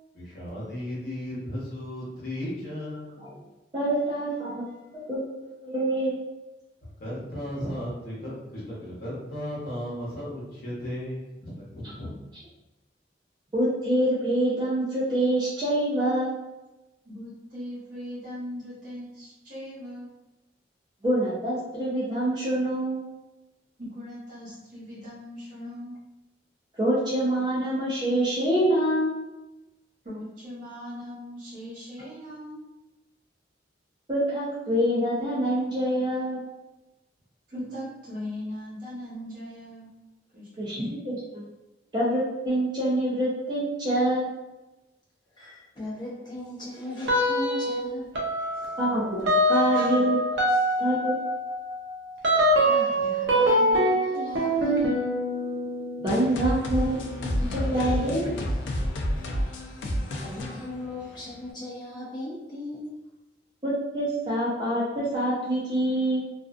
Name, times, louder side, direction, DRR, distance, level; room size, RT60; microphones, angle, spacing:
voice 1, 0.1-3.3 7.0-12.1, equal, 50° left, -8 dB, 1.0 m, -35 dB
voice 2, 3.7-4.6 4.9-6.2 13.5-16.4 21.0-23.0 26.8-29.2 34.1-36.4 40.6-41.4 41.9-44.3 48.8-50.2 50.8-51.2 56.0-58.3 63.6-66.3, right 1 dB, 25° right, -8 dB, 0.4 m, -26 dB
voice 3, 17.0-20.1 23.8-26.0 30.0-32.6 37.5-39.9 40.3-40.5, equal, 45° right, -9 dB, 1.1 m, -39 dB
voice 4, 45.3-48.1 48.4-48.8 49.5-50.1 50.5-50.9 52.6-55.2 57.6-58.3 58.7-58.8 59.1-59.3 60.1-63.0, left 1 dB, 25° left, -8 dB, 0.7 m, -38 dB
sound 1, 47.1-47.8 48.2-58.5, equal, 80° right, 0.5 m, -25 dB
sound 2, 56.1-61.5, equal, 85° left, 0.4 m, -30 dB
2.4 x 2.3 x 2.3 m, 1.0 s
head